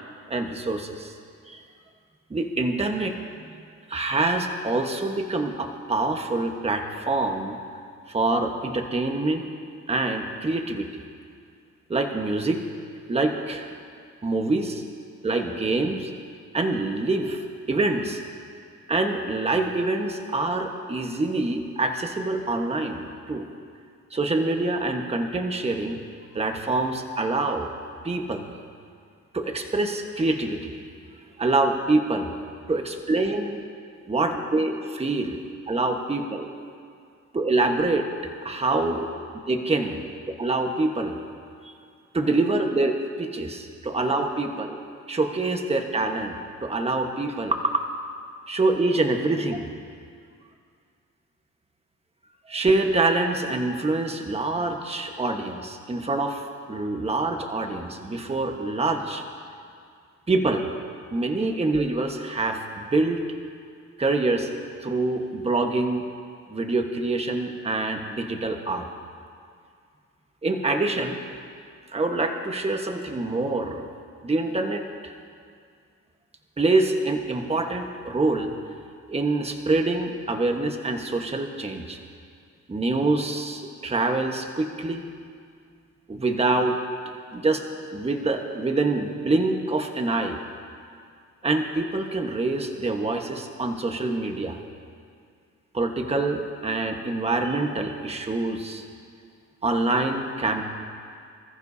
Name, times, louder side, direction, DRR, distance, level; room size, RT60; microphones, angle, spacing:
voice 1, 0.3-1.1 1.5-1.6 2.3-3.5 3.9-7.6 8.1-9.4 9.9-11.0 11.9-12.7 13.1-13.7 14.2-14.8 15.2-16.1 16.5-18.2 18.9-23.0 23.3-23.5 24.1-26.0 26.3-27.7 28.0-28.5 29.3-30.8 31.4-32.3 32.7-33.6 34.1-35.4 35.7-36.5 37.3-39.1 39.5-40.0 40.4-41.2 41.6-41.7 42.1-43.6 43.8-44.8 45.1-47.9 48.5-49.7 52.5-59.2 60.3-60.7 61.1-63.2 64.0-64.5 64.8-66.0 66.5-68.9 70.4-71.2 71.9-73.8 74.2-75.1 76.6-78.5 79.1-82.0 82.7-85.0 86.1-86.8 87.3-87.6 87.9-90.4 91.4-94.6 95.7-98.8 99.6-100.6, right 2 dB, 20° right, 4 dB, 1.4 m, -25 dB
25.5 x 14.5 x 2.8 m, 2.2 s
cardioid pair, 90°, 30 cm